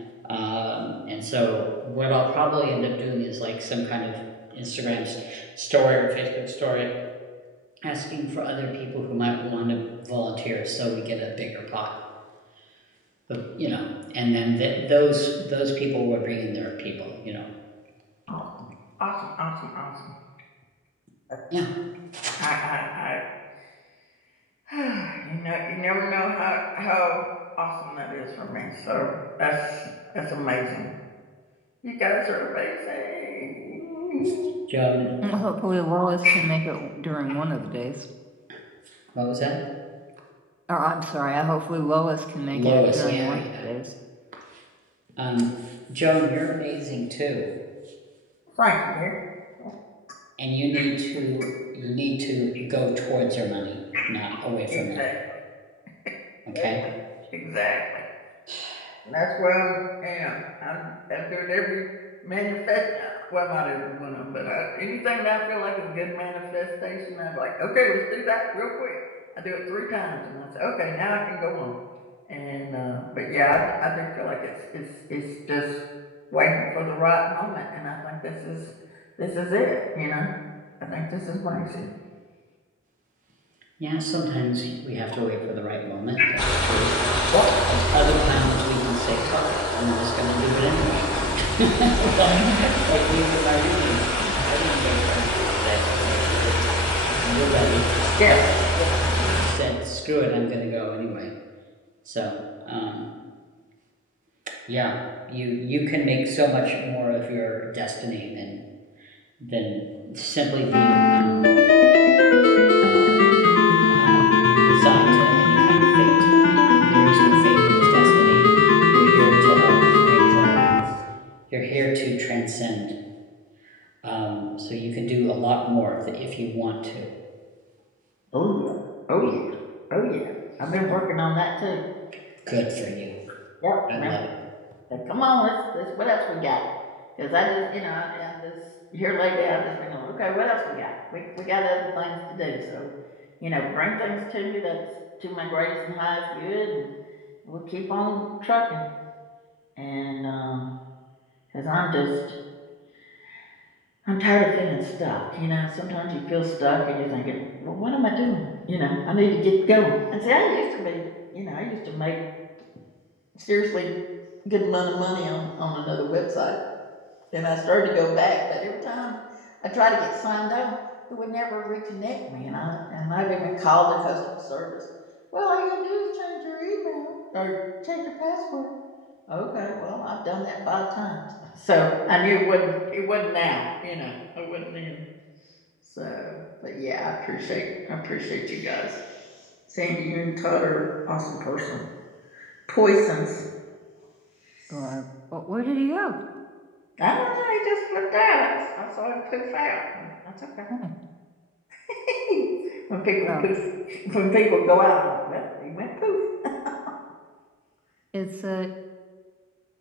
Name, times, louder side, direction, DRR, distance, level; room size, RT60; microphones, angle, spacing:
voice 1, 0.3-4.2 4.5-6.9 7.8-11.9 13.3-13.8 14.1-17.5 21.5-21.7 22.1-22.5 34.7-35.1 38.5-38.6 39.1-39.6 42.5-43.6 44.3-44.6 45.2-47.5 50.4-51.5 51.7-53.8 54.1-55.0 56.6-56.8 58.5-59.0 83.8-87.3 87.7-91.0 91.3-92.3 92.6-97.8 98.3-98.5 99.2-101.3 102.1-102.3 102.7-103.0 104.7-104.9 105.3-108.6 109.0-109.2 109.5-111.5 112.8-113.2 113.9-120.7 121.5-123.0 123.6-123.8 124.0-127.1 129.2-129.3 132.5-133.1 133.9-134.3, right 1 dB, 45° right, 1 dB, 0.9 m, -26 dB
voice 2, 19.0-20.1 22.4-23.2 24.7-27.2 27.6-29.9 30.1-30.9 31.8-34.6 36.2-36.4 48.6-49.1 49.6-49.7 50.7-50.8 53.9-54.1 54.7-55.4 56.5-56.7 57.3-58.0 59.1-61.8 62.2-69.0 69.4-71.7 72.3-74.8 75.1-75.8 76.3-78.6 79.2-80.3 80.8-81.9 86.2-86.3 87.3-87.4 98.2-98.4 99.2-99.3 128.3-128.8 129.1-129.4 129.9-130.2 130.6-131.8 133.6-134.1 134.9-136.6 137.2-138.6 138.9-142.9 143.4-144.8 145.2-146.9 147.5-148.8 149.8-150.7 151.5-152.1 153.1-153.5 154.1-161.0 161.3-162.1 163.4-163.9 164.5-166.6 167.3-169.1 169.6-170.7 171.1-174.8 175.3-177.5 177.8-178.8 179.3-181.2 181.5-185.0 186.0-189.3 189.7-191.9 192.3-193.4 194.6-194.8 197.0-200.7 201.9-203.6 203.9-206.2 206.4-206.5, left 2 dB, 40° left, -1 dB, 0.6 m, -25 dB
voice 3, 35.2-38.1 40.7-43.9 92.2-92.7 194.7-195.0 195.3-196.1 200.7-200.9 203.2-203.4 208.1-208.7, right 1 dB, 10° right, 6 dB, 0.4 m, -26 dB
sound 1, 86.4-99.5, equal, 25° left, 1.4 m, -24 dB
sound 2, 110.7-120.8, left 6 dB, 85° left, 0.4 m, -16 dB
8.3 x 5.1 x 2.8 m, 1.5 s
head